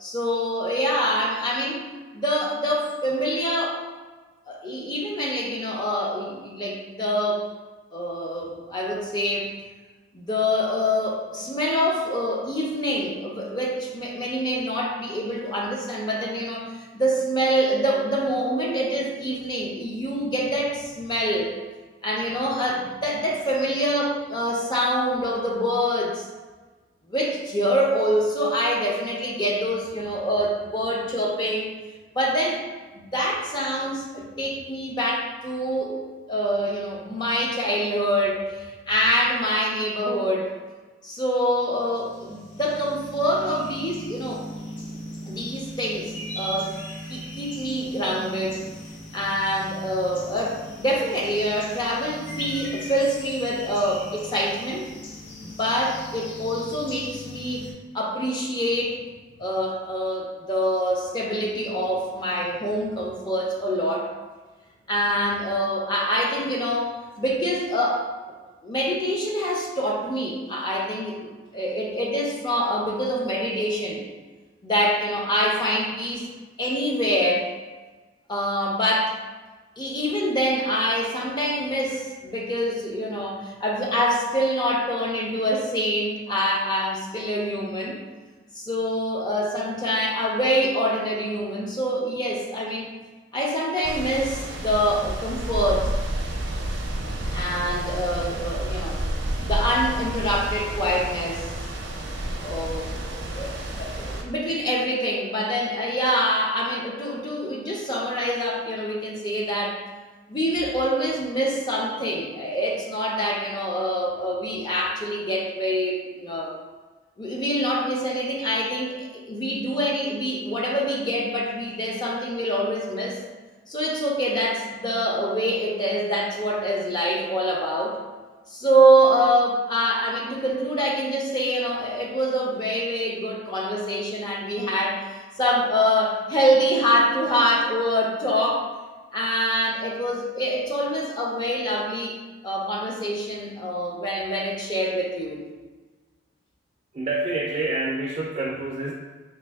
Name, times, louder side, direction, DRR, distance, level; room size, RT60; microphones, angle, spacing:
voice 1, 0.0-1.8 2.1-3.8 4.5-7.4 7.9-9.5 10.1-21.5 22.0-26.3 27.1-31.7 32.2-32.6 33.1-36.0 36.3-40.6 41.0-44.4 45.3-46.1 46.4-46.8 47.1-48.6 49.1-54.9 55.4-57.6 57.9-59.0 59.4-64.1 64.9-68.1 68.6-74.0 74.6-76.3 76.6-77.5 78.3-79.1 79.8-88.0 88.5-92.9 93.3-95.9 97.2-99.0 99.4-101.4 102.4-109.8 110.3-116.5 117.2-123.2 123.7-128.0 128.5-138.7 139.1-142.1 142.4-145.4, equal, 25° left, -2 dB, 0.6 m, -25 dB
sound 1, 41.7-57.7, equal, 80° left, 0.7 m, -38 dB
sound 2, 93.8-104.2, right 1 dB, 90° right, 0.6 m, -30 dB
voice 2, 146.9-148.9, right 2 dB, 30° right, -2 dB, 0.4 m, -27 dB
3.2 x 2.5 x 3.4 m, 1.3 s
head